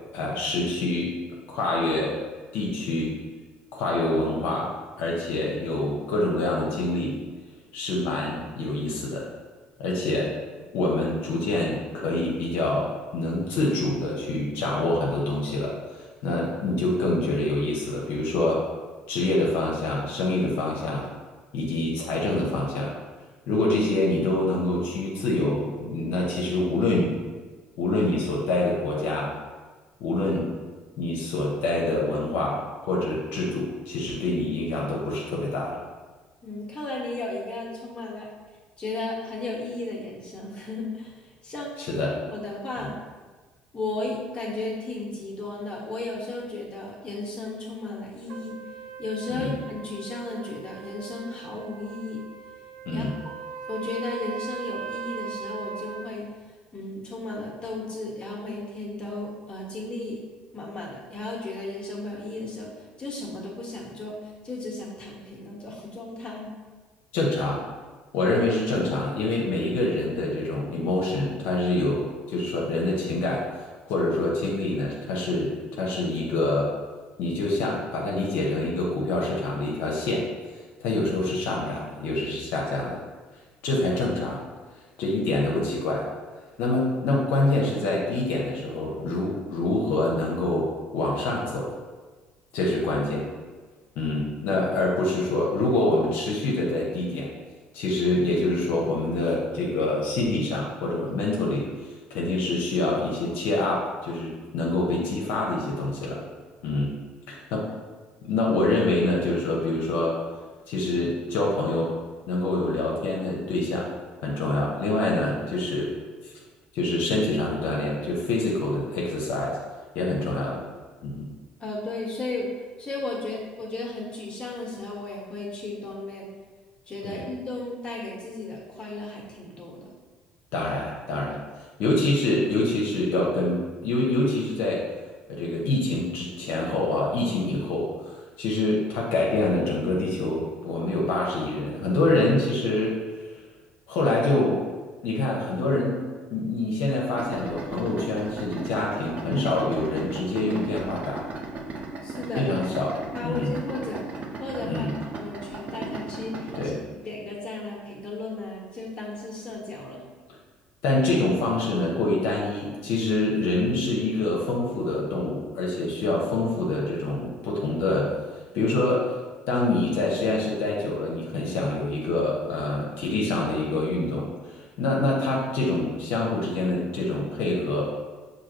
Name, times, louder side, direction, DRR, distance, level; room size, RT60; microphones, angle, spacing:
voice 1, 0.1-1.1 1.5-2.2 2.5-3.1 3.7-4.7 5.0-7.2 7.7-9.3 9.8-10.3 10.7-18.6 19.1-21.1 21.5-22.9 23.5-27.1 27.8-29.3 30.0-30.5 31.0-35.8 41.9-42.1 49.3-49.5 52.9-53.1 67.1-67.6 68.1-76.7 77.2-80.3 80.8-83.0 83.6-84.4 85.0-86.1 86.6-90.7 90.9-91.7 92.5-93.3 94.0-97.3 97.7-106.2 106.6-106.9 107.3-107.7 108.2-110.2 110.7-111.9 112.3-113.9 114.2-115.9 116.2-116.3 116.7-119.6 119.9-120.7 121.0-121.3 127.0-127.2 130.5-131.4 131.8-134.8 135.3-143.4 143.9-144.6 145.0-146.0 146.3-151.3 152.4-152.9 153.2-153.5 154.6-154.9 156.6-156.8 160.8-168.1 168.5-169.1 169.5-177.8, left 2 dB, 75° left, -3 dB, 0.7 m, -26 dB
voice 2, 36.4-38.3 38.8-41.7 42.3-42.9 43.7-48.6 49.0-52.2 52.9-53.1 53.7-56.3 56.7-60.2 60.5-66.5 121.6-122.5 122.8-126.3 126.9-129.9 152.0-152.5 153.1-154.0 154.4-154.9 155.1-160.0, left 2 dB, 30° left, -4 dB, 1.4 m, -34 dB
Trumpet, 48.3-56.1, right 6 dB, 85° right, 0.4 m, -39 dB
Idling, 147.1-156.7, right 2 dB, 50° right, 0.6 m, -36 dB
6.0 x 2.7 x 2.9 m, 1.4 s
supercardioid pair, 80°, 3 cm